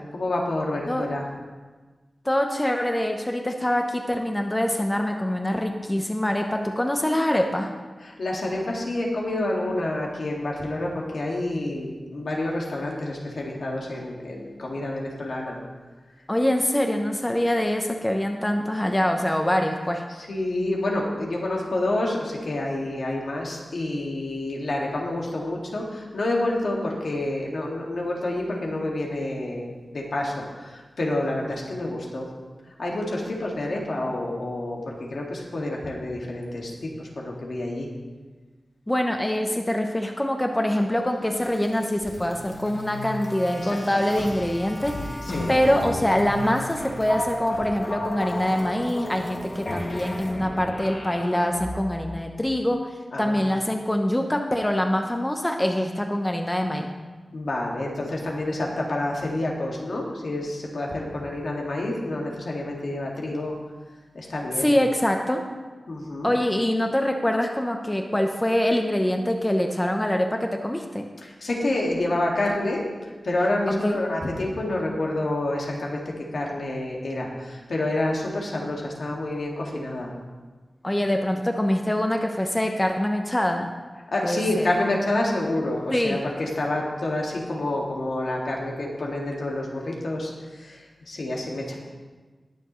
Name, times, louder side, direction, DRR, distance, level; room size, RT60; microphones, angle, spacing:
voice 1, 0.1-1.3 8.0-15.6 20.1-32.3 32.6-37.9 43.5-44.0 45.2-45.6 53.1-53.5 57.3-63.5 64.1-64.8 65.9-66.3 71.2-80.1 84.1-91.8, left 1 dB, 75° left, -2 dB, 2.0 m, -28 dB
voice 2, 2.2-7.7 16.3-20.0 38.9-45.2 45.5-52.8 53.2-56.9 64.6-65.4 66.2-71.1 73.8-74.0 80.8-83.7 84.2-84.7 85.9-86.2, left 1 dB, 15° left, 3 dB, 0.8 m, -24 dB
sound 1, 40.8-52.1, left 1 dB, 50° left, 2.2 m, -34 dB
20.0 x 7.0 x 3.1 m, 1.3 s
wide cardioid pair, 105°, 0 cm